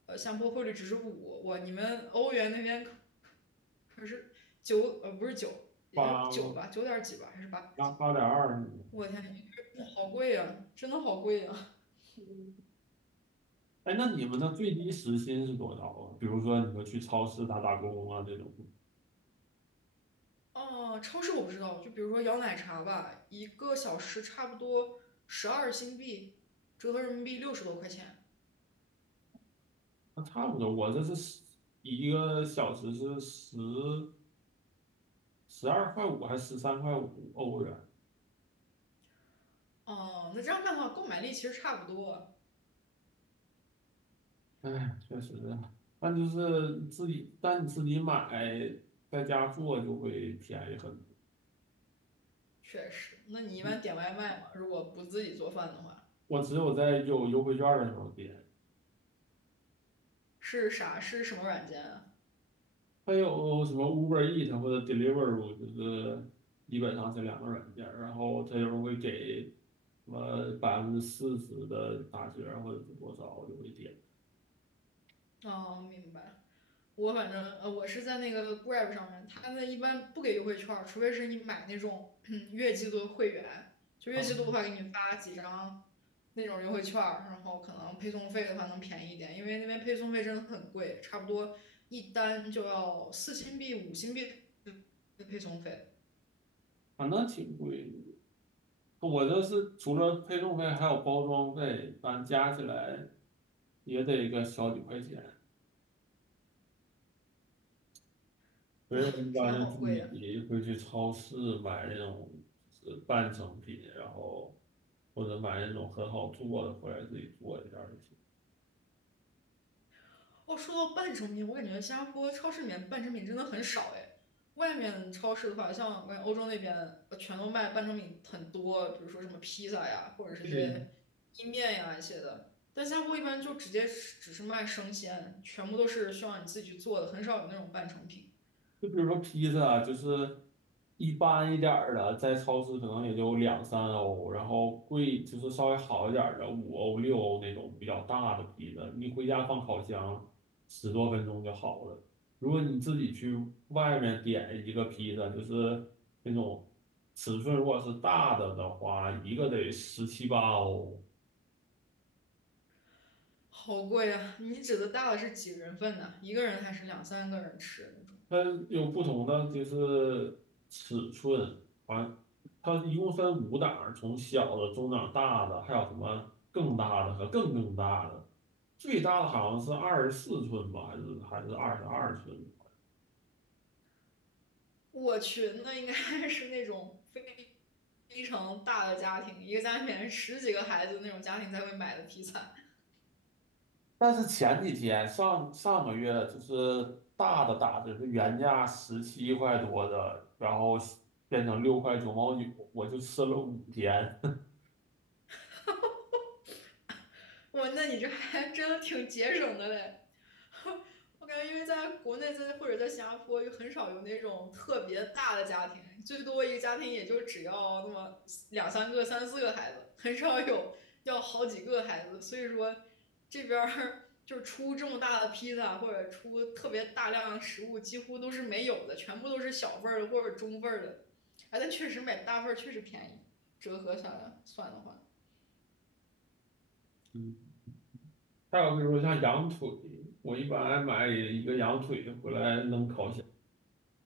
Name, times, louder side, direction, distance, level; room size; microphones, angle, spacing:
voice 1, 0.1-3.0 4.0-5.6 5.9-7.9 8.9-11.7 12.0-12.1 20.5-24.9 25.3-26.3 26.8-28.1 39.9-42.3 52.6-56.0 60.4-62.0 75.4-76.3 77.0-83.6 84.1-85.7 86.4-94.3 94.7-94.8 95.2-95.8 108.9-110.1 119.9-120.2 120.5-124.1 124.6-130.8 131.3-132.4 132.8-138.2 163.5-168.1 184.9-187.3 188.1-192.5 205.3-209.9 210.3-222.8 223.3-224.0 224.3-230.9 231.5-233.2 233.6-235.0, left 1 dB, 65° left, 2.4 m, -36 dB
voice 2, 6.0-6.5 7.8-8.8 12.2-12.5 13.9-18.7 30.2-31.4 31.8-34.1 35.5-37.8 44.6-45.7 46.0-48.8 49.1-51.0 53.6-53.7 56.3-58.4 63.1-66.3 66.7-69.5 70.1-73.9 84.2-84.3 97.0-98.2 99.0-103.1 103.9-105.3 108.9-112.4 112.8-114.5 115.2-118.0 130.4-130.7 138.8-140.4 141.0-150.3 150.7-152.0 152.4-155.9 156.2-156.6 157.2-161.0 168.3-170.4 170.7-171.6 171.9-172.1 172.6-178.2 178.8-182.5 194.0-200.9 201.3-204.4 237.1-237.4 238.5-243.2, right 3 dB, 40° right, 0.7 m, -33 dB
11.5 x 9.0 x 7.5 m
head